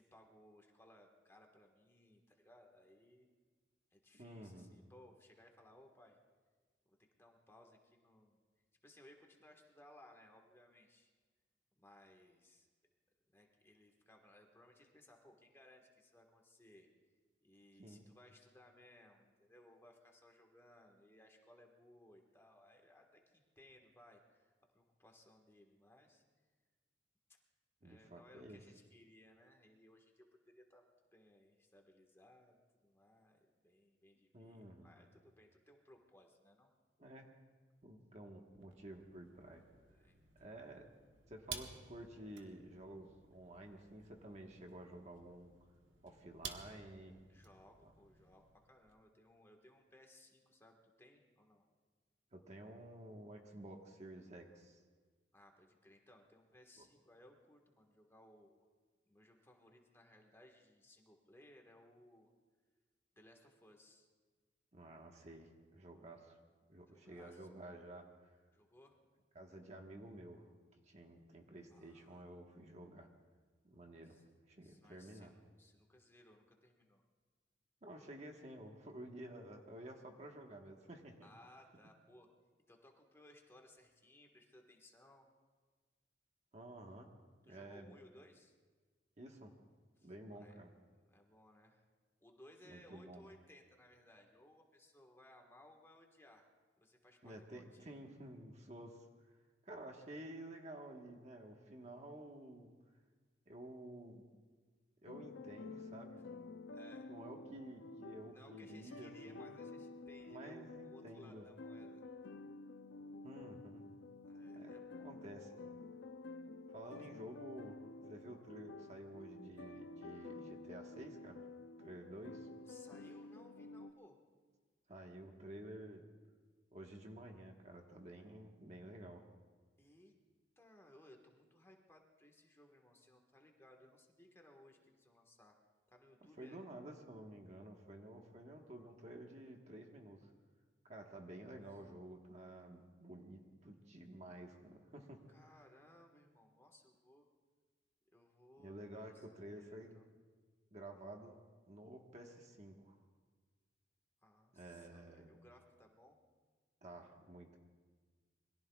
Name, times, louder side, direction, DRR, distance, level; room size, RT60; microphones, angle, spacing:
voice 1, 0.0-3.3 3.9-6.2 6.9-8.4 8.8-11.1 11.8-12.7 13.3-16.9 17.4-26.2 27.8-36.7 39.6-40.5 47.3-51.6 55.3-58.7 59.1-62.3 63.1-64.1 66.9-67.5 68.5-68.9 71.7-72.6 74.0-74.2 74.6-77.0 81.2-82.3 82.7-85.3 87.4-88.5 90.0-90.5 91.1-91.9 92.2-96.5 96.8-98.0 106.7-107.1 108.3-112.0 114.2-115.0 115.4-115.6 116.9-117.1 122.6-124.2 129.8-130.1 130.5-135.6 135.9-136.6 141.2-141.8 145.3-147.3 148.1-149.3 149.5-150.1 154.2-156.2, left 1 dB, 15° left, 2 dB, 1.5 m, -63 dB
voice 2, 4.1-4.8 17.8-18.1 27.8-28.6 34.3-34.9 37.0-37.3 37.8-39.6 40.4-40.9 41.3-45.5 46.0-47.2 47.8-47.9 52.3-54.8 56.8-56.9 64.7-66.4 66.7-68.1 69.3-73.1 73.6-74.2 74.5-75.3 77.8-81.3 86.5-87.1 87.4-88.0 89.2-89.5 90.0-90.7 92.6-93.2 97.2-99.4 99.6-102.7 103.5-104.2 105.0-106.2 107.1-109.6 110.3-111.5 113.2-113.8 114.5-114.7 115.0-115.5 116.7-117.8 118.0-121.4 121.8-122.5 124.9-126.0 126.7-129.2 136.4-140.3 140.8-145.2 148.6-150.0 150.7-151.4 151.7-153.0 154.5-155.3 156.8-157.6, right 1 dB, 40° right, 2 dB, 1.3 m, -52 dB
sound 1, 38.5-49.0, right 6 dB, 90° right, 1.4 m, -55 dB
sound 2, 105.1-123.9, left 3 dB, 70° left, 0.5 m, -51 dB
27.5 x 22.0 x 2.4 m, 1.4 s
head